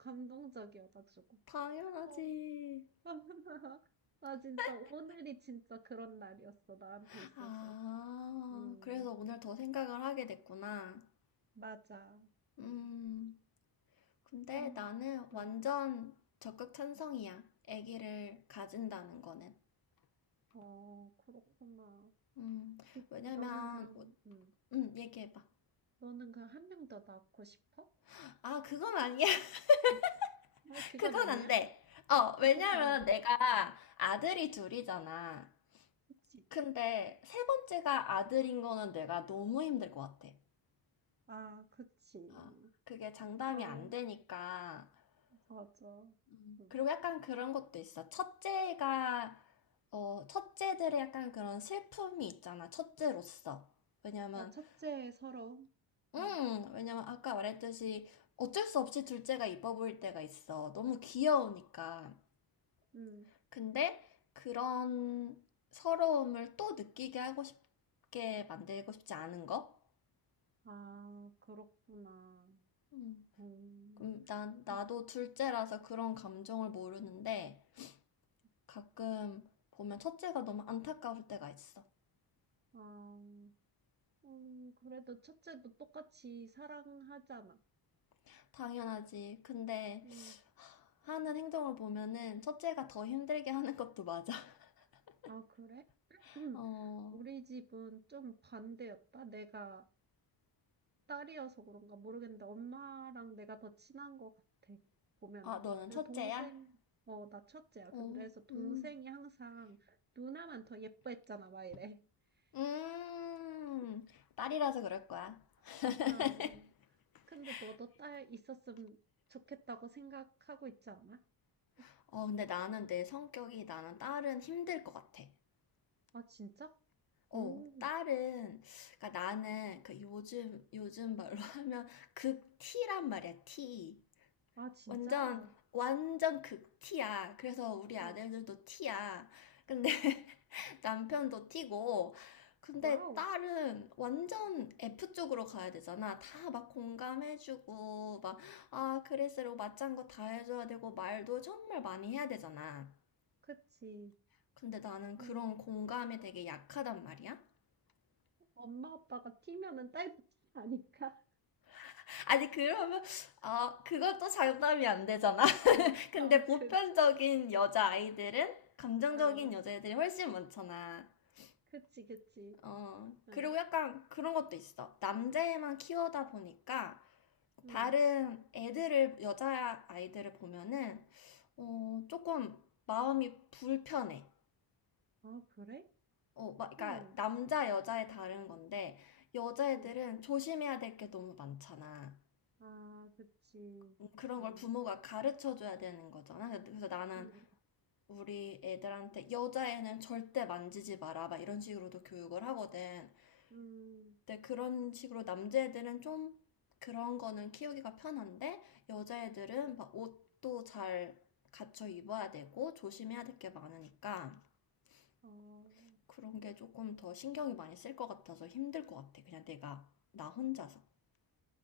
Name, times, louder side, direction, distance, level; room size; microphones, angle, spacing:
voice 1, 0.0-1.4 2.1-2.3 3.0-3.8 4.2-7.8 8.5-9.1 11.6-12.3 12.6-12.9 14.5-14.9 15.3-15.6 20.5-22.1 22.9-24.5 26.0-27.9 30.7-31.5 32.5-33.0 36.3-36.4 41.3-42.7 43.5-43.9 45.3-46.2 46.6-46.8 54.3-55.7 56.2-56.4 62.9-63.3 70.6-72.6 73.4-74.2 74.7-74.8 82.7-83.5 84.2-87.6 90.0-90.4 95.3-95.8 96.1-99.8 101.1-104.3 104.6-104.8 105.2-105.6 105.9-106.7 107.1-112.0 116.1-116.7 117.3-119.0 119.3-121.2 126.1-126.7 127.3-127.9 134.6-135.5 138.0-138.2 142.8-143.2 153.4-154.1 155.2-155.4 158.6-160.1 160.5-161.2 166.2-166.7 169.1-169.5 171.7-172.6 173.3-173.5 177.6-177.9 185.2-185.8 186.8-187.2 189.7-189.9 192.6-194.0 194.4-194.7 197.2-197.3 203.5-204.2 215.2-216.0, right 5 dB, 25° right, 0.6 m, -49 dB
voice 2, 1.5-2.9 4.6-4.7 7.1-11.0 12.6-13.4 14.3-16.2 16.4-19.5 22.4-24.0 24.7-25.4 28.1-30.4 30.7-35.5 36.5-40.3 42.4-42.5 42.9-44.9 46.3-49.4 49.9-53.6 54.0-54.5 56.1-62.1 63.5-65.4 65.7-67.5 68.1-69.8 72.9-73.3 74.0-78.0 78.7-79.4 79.7-81.8 88.3-94.7 95.2-95.3 96.2-97.2 105.4-106.5 107.9-108.9 112.5-116.6 117.4-117.7 121.8-125.3 127.3-134.0 134.9-135.5 135.7-152.9 154.6-157.4 161.7-171.1 171.4-171.5 172.6-177.1 177.7-182.6 182.9-184.3 186.4-192.1 194.0-197.4 198.1-203.4 204.3-206.3 206.8-211.2 211.5-214.4 216.1-219.8 220.1-220.8, left 9 dB, 55° left, 0.5 m, -38 dB
11.5 x 4.8 x 3.8 m
wide cardioid pair, 140°, 44 cm